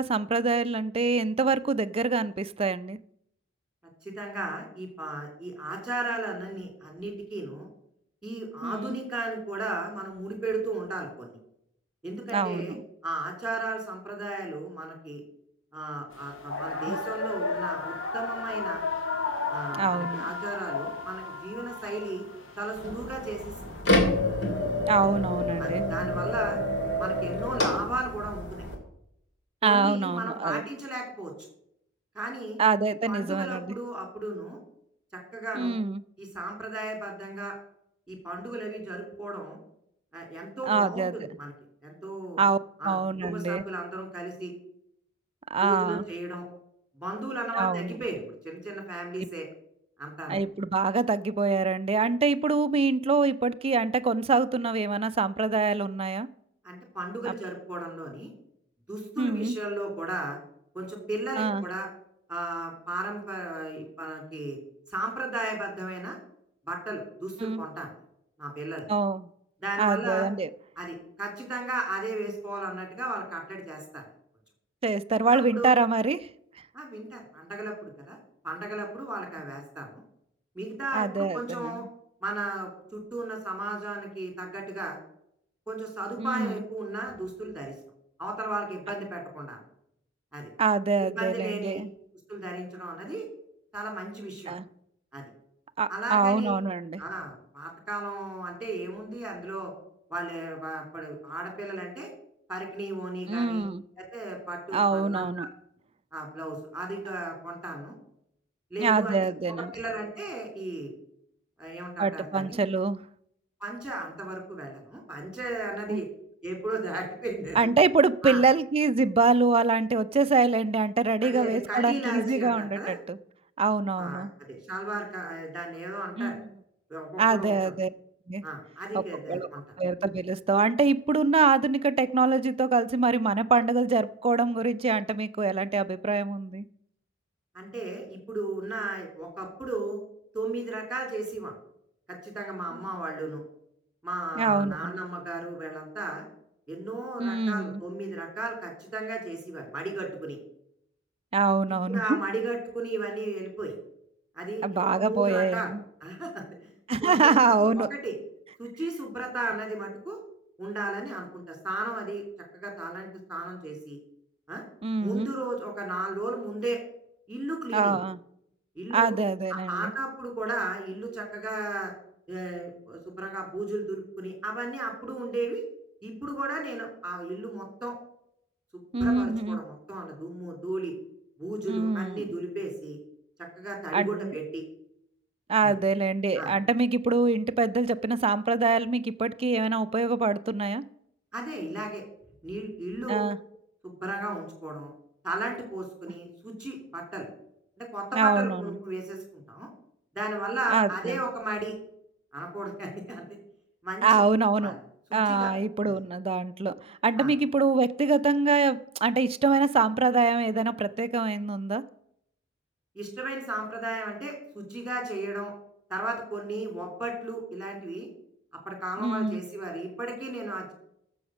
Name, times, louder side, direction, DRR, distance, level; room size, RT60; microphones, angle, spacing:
voice 1, 0.0-3.0 8.6-9.0 12.3-12.7 16.9-17.0 19.7-20.4 24.9-25.8 29.6-30.6 32.6-33.6 35.5-36.0 40.7-41.1 42.4-43.6 45.5-46.0 47.5-48.0 50.3-56.3 59.2-59.6 61.4-61.6 67.4-67.6 68.9-69.2 69.8-70.5 74.8-76.3 80.9-81.8 86.2-86.6 90.6-91.9 94.5-94.7 95.8-97.0 103.3-103.8 104.7-105.5 108.8-109.7 112.0-113.0 115.9-116.0 117.6-123.2 123.6-124.3 126.2-126.5 127.2-127.9 128.3-128.4 128.9-129.0 129.3-129.5 129.8-136.7 144.4-145.0 147.2-147.8 151.3-152.2 154.6-155.8 156.9-157.9 164.8-165.3 167.7-168.2 168.9-169.9 178.9-179.6 181.7-182.3 183.9-184.3 185.5-190.8 193.1-193.4 198.1-198.6 200.7-201.2 204.0-204.8 205.1-211.8 219.0-219.4, right 4 dB, 30° right, 15 dB, 0.4 m, -25 dB
voice 2, 4.0-7.7 8.2-11.4 12.0-12.8 13.0-15.2 15.7-18.8 19.5-22.2 22.6-23.5 25.0-25.1 25.6-26.6 27.0-28.6 29.6-31.3 32.1-32.6 33.0-34.6 35.1-35.8 36.2-37.6 38.1-39.6 40.1-41.5 41.8-42.4 42.8-44.5 45.6-46.5 46.9-49.5 50.0-50.4 56.6-58.3 58.9-60.4 60.7-61.9 62.3-64.6 64.9-66.2 66.7-67.9 68.4-68.8 69.6-70.3 70.8-74.0 75.1-75.7 76.7-78.2 78.4-80.0 80.5-81.8 82.2-85.0 85.7-87.7 88.2-89.6 90.3-90.5 91.0-91.8 92.3-93.3 93.7-94.5 95.1-95.2 95.9-96.6 97.0-99.7 100.1-102.1 102.5-103.6 104.0-105.5 106.1-107.9 108.7-109.2 109.4-110.9 111.6-112.6 113.6-116.1 116.4-117.7 118.2-118.4 121.2-123.0 124.0-126.4 126.9-127.7 128.4-129.6 137.5-140.0 140.3-141.5 142.1-143.4 144.0-146.3 146.7-150.4 151.7-153.7 154.3-156.7 157.0-158.1 158.6-160.2 160.6-162.2 162.5-164.0 164.5-164.6 165.0-166.8 167.3-168.0 168.7-169.2 169.5-171.9 172.3-175.6 176.0-178.0 179.0-180.9 181.4-183.0 183.6-184.6 185.6-185.8 186.3-186.5 191.3-192.0 192.4-193.3 193.8-194.9 195.2-197.3 197.8-199.7 200.1-201.7 202.3-203.4 203.8-204.2 204.6-204.7 205.1-205.5 205.8-206.0 207.2-207.3 212.9-215.5 215.9-218.1 218.6-220.7, right 2 dB, 5° right, 3 dB, 3.3 m, -35 dB
sound 1, 16.1-23.8, left 3 dB, 85° left, 1.6 m, -34 dB
sound 2, 22.7-28.7, left 1 dB, 60° left, 2.8 m, -28 dB
13.0 x 7.0 x 6.3 m, 0.73 s
head